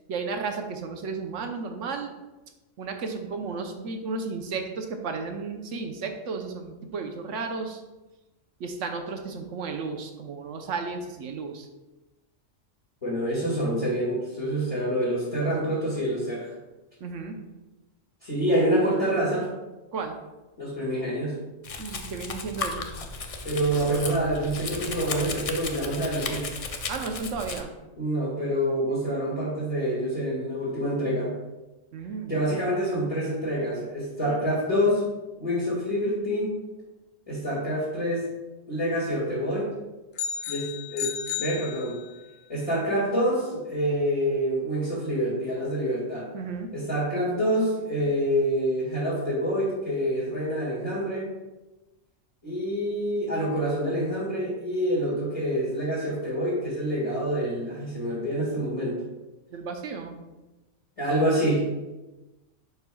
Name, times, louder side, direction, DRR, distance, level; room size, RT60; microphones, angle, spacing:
voice 1, 0.1-2.2 2.8-7.8 8.6-11.7 17.0-17.4 19.9-20.2 21.8-23.0 26.9-27.7 31.9-32.5 46.3-46.7 59.5-60.2, right 4 dB, 70° right, 5 dB, 1.1 m, -33 dB
voice 2, 13.0-16.5 18.2-19.5 20.6-21.4 23.4-26.4 28.0-31.3 32.3-35.0 35.4-36.5 37.3-38.3 38.7-39.7 40.5-41.1 41.4-42.0 42.5-46.3 46.7-51.3 52.4-59.0 61.0-61.6, equal, 25° left, -10 dB, 2.1 m, -26 dB
Domestic sounds home sounds, 21.6-27.6, left 4 dB, 65° left, 0.3 m, -35 dB
sound 1, 40.2-42.3, left 8 dB, 85° left, 1.0 m, -33 dB
10.5 x 4.6 x 2.3 m, 1.1 s
omnidirectional pair, 1.3 m